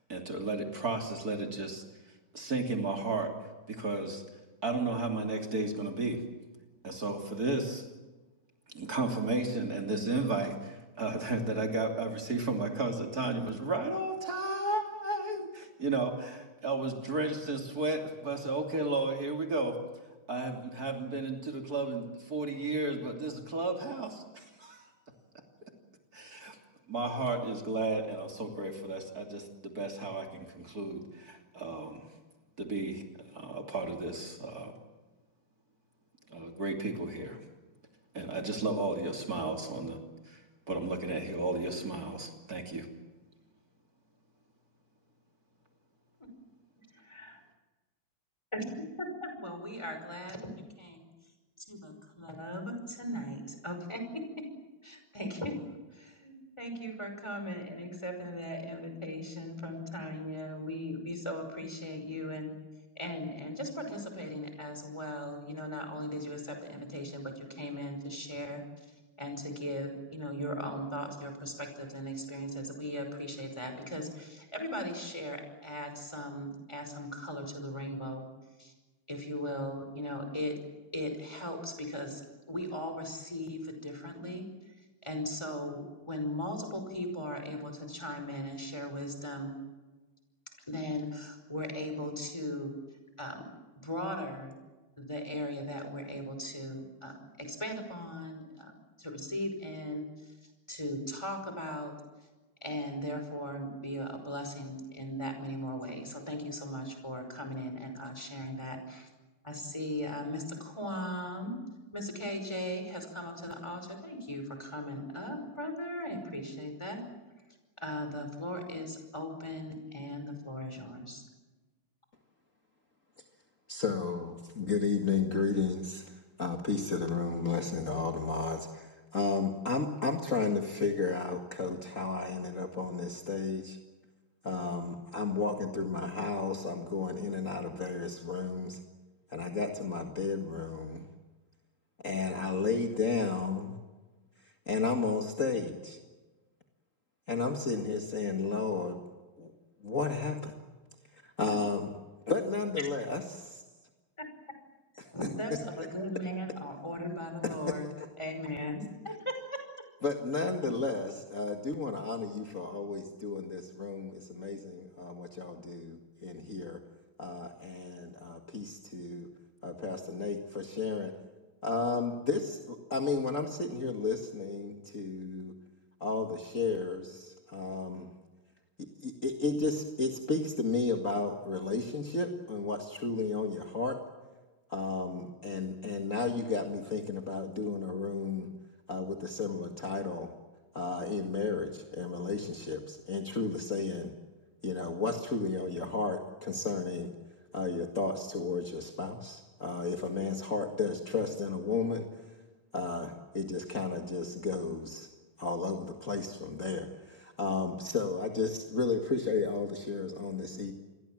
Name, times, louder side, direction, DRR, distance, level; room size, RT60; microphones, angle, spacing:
voice 1, 0.1-1.8 2.3-3.3 3.7-4.2 4.6-6.2 6.8-7.9 8.7-19.8 20.3-24.9 26.1-26.6 26.9-32.1 32.6-34.7 36.3-37.4 38.1-42.9, right 2 dB, 45° right, 3 dB, 3.5 m, -33 dB
voice 2, 46.8-47.4 48.5-48.7 49.0-51.1 51.7-54.4 54.8-55.6 55.9-62.5 63.0-68.6 69.2-78.2 78.6-78.7 79.1-80.6 80.9-82.2 82.5-84.7 85.0-89.6 90.7-92.7 93.2-93.4 93.8-94.6 95.0-100.3 100.7-101.9 102.6-109.1 109.4-111.5 111.9-117.0 117.8-121.2 154.2-154.3 154.9-157.9 158.2-159.5 159.8-159.9, left 1 dB, 10° left, 6 dB, 5.4 m, -38 dB
voice 3, 123.7-133.8 134.4-138.8 139.3-141.1 142.0-143.8 144.7-146.0 147.3-149.0 149.4-149.5 149.8-150.5 151.2-151.9 152.3-153.6 155.0-155.1 155.8-155.9 157.4-158.1 160.0-166.8 167.2-169.3 169.6-171.1 171.6-175.5 176.0-178.1 179.0-184.0 184.7-188.5 188.9-190.3 190.7-194.1 194.6-197.1 197.5-202.1 202.7-205.1 205.4-210.7, left 4 dB, 40° left, 4 dB, 2.2 m, -33 dB
28.5 x 22.0 x 7.6 m, 1.2 s
omnidirectional pair, 2.3 m